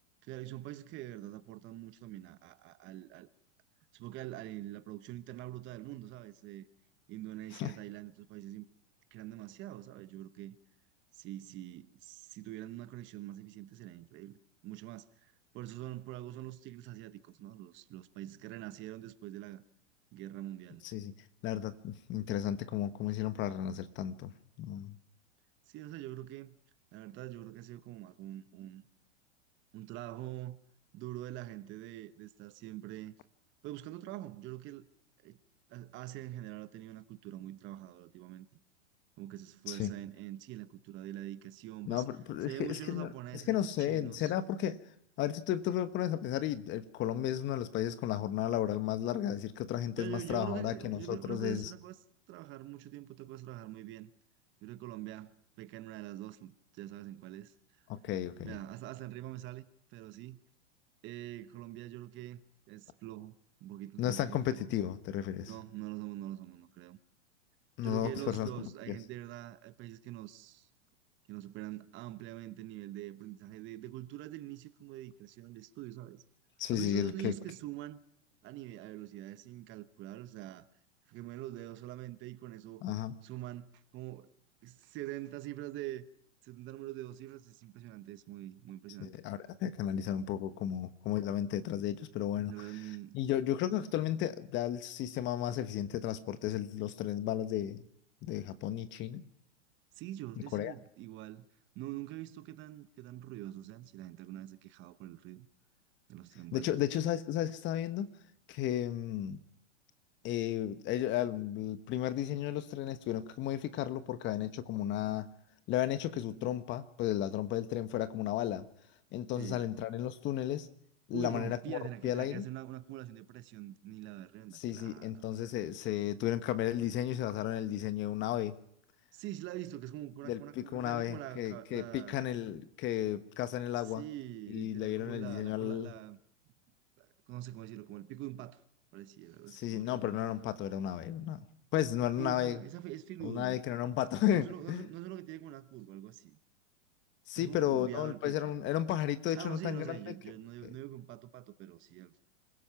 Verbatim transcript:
Claro, y son países que de verdad aportan mucho también a, a- a- al, al- supongo que al- a la producción interna bruta del mundo, ¿sabes? Eh, Indonesia, Tailandia, otros países im- crean demasiado, ¿sabes? Yo creo que si, si, si tuvieran una conexión más eficiente sería increíble, mucho más. Por eso son, por algo son los tigres asiáticos, ¿no? Los, los países que renacieron después de la guerra mundial. Sí, sí. La verdad, interesante cómo, cómo hicieron para renacer tanto. Mm. Sí, o sea, yo creo que, la verdad, yo creo que ha sido como más un, un, un trabajo duro de la gente de, de estar siempre, pues buscando trabajo. Yo creo que el- eh, Asia en general ha tenido una cultura muy trabajadora últimamente, como que se esfuerza Sí. en, en sí, en la cultura de la dedicación, No, pues pero, pero se es ve que, es mucho en que, los no- es que japoneses, no los sé, será chinos. porque, a ver, si tú te pones a pensar y eh, Colombia es uno de los países con la jornada laboral más larga, decir que otra gente es Pero yo, más yo creo trabajadora que que yo creo que una nosotros cosa es, una es, cosa es trabajar mucho tiempo, otra cosa es trabajar muy bien. Yo creo que Colombia peca en una de las dos, ya sabes en cuál es. ok, ok. Vea, hasta, hasta en rima me sale, pero sí. Eh, Colombia yo creo que es flojo, un poquito, No es siento tan que competitivo, ¿te refieres? no, no lo somos, no lo somos, no creo. Yo creo No, que pues, los, personas los, hay gente competitivas. de verdad, hay países que nos, que nos superan ampliamente el nivel de aprendizaje, de, de cultura desde el inicio como dedicación, de estudio, ¿sabes? Sí, Son sí, esos, el esos que, que que- suman a, nivel, a velocidades incalculables, o sea, que mueven los dedos solamente y con eso ajá. suman como setenta cifras de, setenta números de dos cifras, es impresionante, es muy, muy Sí, impresionante. habría habría que analizar un poco cómo, cómo es la mente detrás de ellos, pero bueno. Pero, mm, Y yo, yo creo que actualmente ya el sistema más eficiente de transporte es el- los trenes balas de, de Japón y China sí, yo creo y que sí, Corea. igual. No, nunca he visto qué tan, qué tan ruidosos sean, si la gente alguna vez se ha quejado por el ruido de los tren De hecho, de balas. hecho ¿sabes, sabes qué estaba viendo? Que mm, eh, ellos- al- el primer diseño de los trenes tuvieron que modificarlo porque habían hecho como una, le habían hecho que su trompa, pues la trompa del tren fuera como una bala. Entonces al Sí. entrar en los túneles, Uy, la manera como rompía, tenía que, rompía el tenía que hacer aire, una, una acumulación de presión, ni la berrenda, sí, sí, claro. entonces se, se tuvieron que cambiar el diseño y se basaron en el diseño de un ave, Sí, sí la he visto, que es como una, del una, pico ¿cómo de se un llama? Como ave, la, que, ca- que pican la, el, que cazan el agua sí, y que le son dieron como el la, la diseño cola, al... la, no sé cómo decirlo, como el pico de un pato, parecía, algo así, Sí, sí, no me no, pero acuerdo. no era un pato, era un ave, era un ave. Pues no era un Sí, una, ave, esa fe- es un filudo, ave ¿no? que no era un pato. No es uno, no es, no es uno que tiene como una curva, algo así. Es Sí, como pero curviado el no, pues era pico. un, era un pajarito, de Ah, hecho no, no sí, tan no sé, yo, grande yo que, no, digo no que- digo que un pato pato, pero sí algo.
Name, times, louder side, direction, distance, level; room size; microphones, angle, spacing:
voice 1, 0.2-3.3 3.9-6.6 7.1-8.7 9.1-10.6 11.1-19.6 20.1-20.8 25.7-26.5 26.9-28.8 29.7-30.6 30.9-33.1 33.6-34.9 35.2-35.4 35.7-38.5 39.2-42.0 42.5-44.3 50.0-52.0 52.3-54.1 54.6-57.5 58.4-59.6 59.9-60.4 61.0-62.4 62.7-63.3 63.6-64.7 65.5-67.0 67.8-70.7 71.3-76.2 76.7-78.0 78.4-80.7 81.1-82.8 83.2-84.3 84.6-86.1 86.4-89.1 92.5-93.2 99.9-101.5 101.7-105.5 106.1-106.8 119.4-119.7 121.1-125.2 129.1-132.2 133.8-136.2 137.0-138.6 138.9-140.1 142.2-143.6 144.3-146.4 147.3-148.4 149.3-152.2, right 14 dB, 35° right, 1.0 m, -44 dB
voice 2, 21.4-25.0 39.7-39.9 41.9-44.8 45.2-51.7 57.9-58.5 64.0-65.5 67.8-68.5 68.9-69.0 76.6-77.3 82.8-83.2 89.0-92.5 93.1-97.8 98.2-99.3 100.5-100.7 106.5-108.1 108.5-109.4 110.2-115.3 115.7-118.6 119.1-120.7 121.1-122.4 124.5-128.6 130.3-134.0 134.5-135.9 139.5-141.4 141.7-142.6 143.2-144.9 147.3-150.0, left 11 dB, 30° left, 1.1 m, -34 dB
27.0 x 16.5 x 5.9 m
hypercardioid pair, 110°, 36 cm